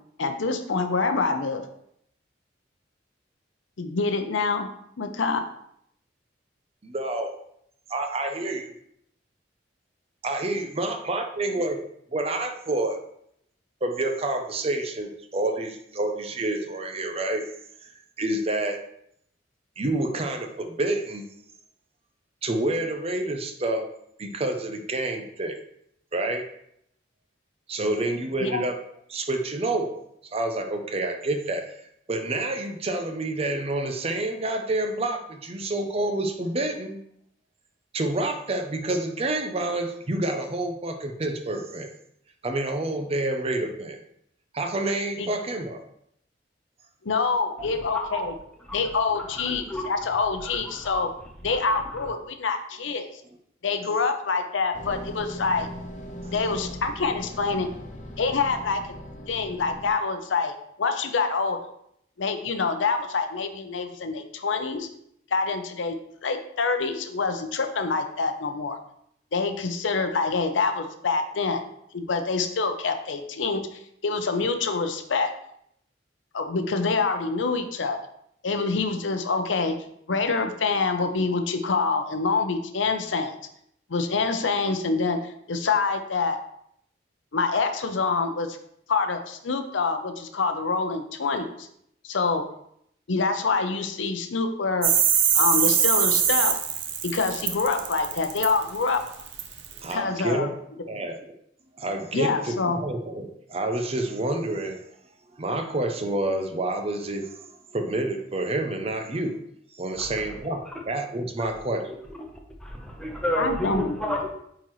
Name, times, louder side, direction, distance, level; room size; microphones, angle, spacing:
voice 1, 0.2-1.6 3.8-4.7 5.0-5.4 28.4-28.7 45.2-45.3 47.0-48.3 48.7-51.1 51.4-53.1 53.6-55.7 56.3-57.7 58.2-58.8 59.3-60.5 60.8-61.6 62.2-64.9 65.3-66.0 66.2-68.8 69.3-71.7 71.9-75.3 76.3-78.0 78.4-79.7 80.1-83.3 83.9-86.4 87.3-88.6 88.9-91.7 92.0-92.5 93.1-94.9 95.3-96.6 97.0-99.0 99.9-100.5 102.1-102.8 113.4-113.9, left 4 dB, 85° left, 0.7 m, -26 dB
voice 2, 6.8-7.3 7.9-8.8 10.2-11.8 12.1-13.0 13.8-17.4 17.8-17.9 18.2-18.8 19.8-21.2 22.4-23.8 24.2-25.6 26.1-26.4 27.7-28.8 29.1-29.9 30.2-31.7 32.1-37.0 37.9-41.9 42.4-44.0 44.5-45.8 56.2-56.3 99.8-100.5 100.9-101.2 101.8-104.8 105.4-107.3 107.7-109.4 109.8-111.9, right 2 dB, 30° right, 0.6 m, -28 dB
voice 3, 47.6-48.2 48.6-50.0 50.4-51.1 51.4-52.1 110.0-110.4 110.7-110.8 111.4-111.5 111.9-112.0 112.6-114.3, equal, 5° left, 1.0 m, -33 dB
sound 1, 54.7-59.9, equal, 40° left, 0.8 m, -39 dB
sound 2, 94.8-99.9, right 9 dB, 65° right, 0.8 m, -22 dB
8.7 x 4.0 x 3.1 m
head